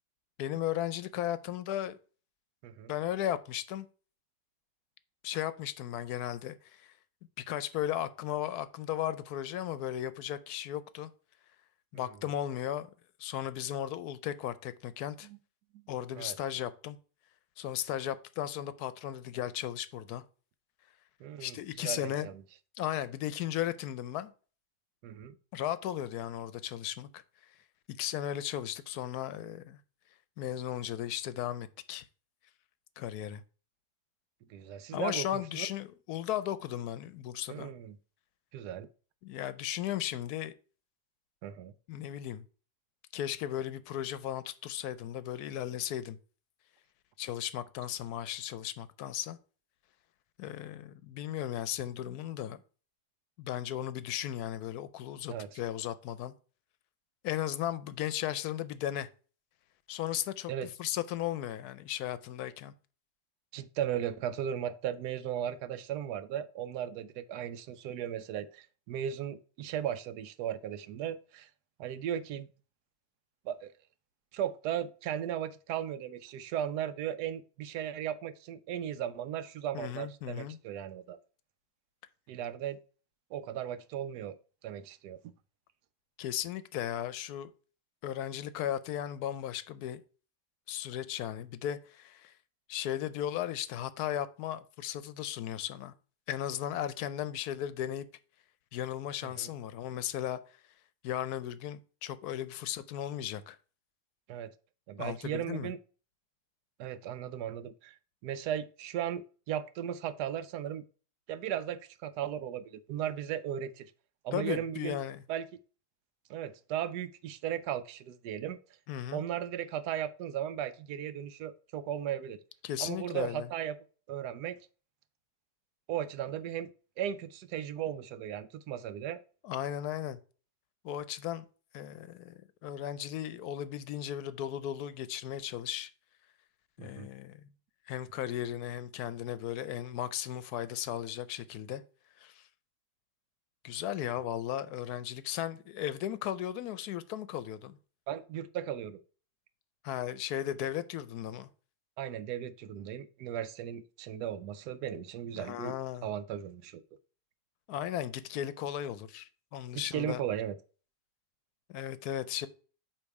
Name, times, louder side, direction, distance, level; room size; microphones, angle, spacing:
voice 1, 0.4-2.0 2.9-3.9 5.2-6.9 7.5-11.1 11.9-12.9 13.2-15.3 15.9-17.0 17.6-20.2 21.4-22.3 22.8-24.3 25.5-27.2 28.0-29.8 30.4-32.0 33.0-33.4 34.9-37.7 39.2-40.5 41.9-42.5 43.1-46.2 47.2-49.4 50.4-52.6 53.4-56.3 57.2-59.1 59.9-62.7 79.7-80.6 86.2-87.5 88.0-90.0 90.7-92.3 92.7-95.9 96.3-98.1 98.7-100.4 101.0-103.6 105.0-105.7 114.3-115.2 118.9-119.2 122.6-123.5 129.4-130.2 130.8-131.4 131.7-135.9 136.8-137.5 137.9-141.8 142.2-142.4 143.6-147.8 149.8-151.5 155.3-156.1 157.7-160.2 161.7-162.5, left 11 dB, 80° left, 1.1 m, -36 dB
voice 2, 21.2-22.4 25.0-25.4 34.5-35.7 37.5-38.0 38.5-38.9 41.4-41.7 55.3-55.6 60.5-60.7 63.5-71.5 71.8-72.5 73.4-73.7 74.3-81.2 82.3-82.8 83.3-84.4 84.6-85.3 99.2-99.5 104.3-104.5 104.9-105.8 106.8-108.0 108.2-110.8 111.3-113.9 114.2-115.0 115.3-115.5 116.3-118.6 119.1-122.4 122.8-123.8 124.1-124.6 125.9-126.7 127.0-129.2 136.8-137.1 148.1-149.0 152.0-155.8 156.0-156.8 159.7-160.5, right 10 dB, 85° right, 1.2 m, -36 dB
8.4 x 3.1 x 4.7 m
omnidirectional pair, 1.7 m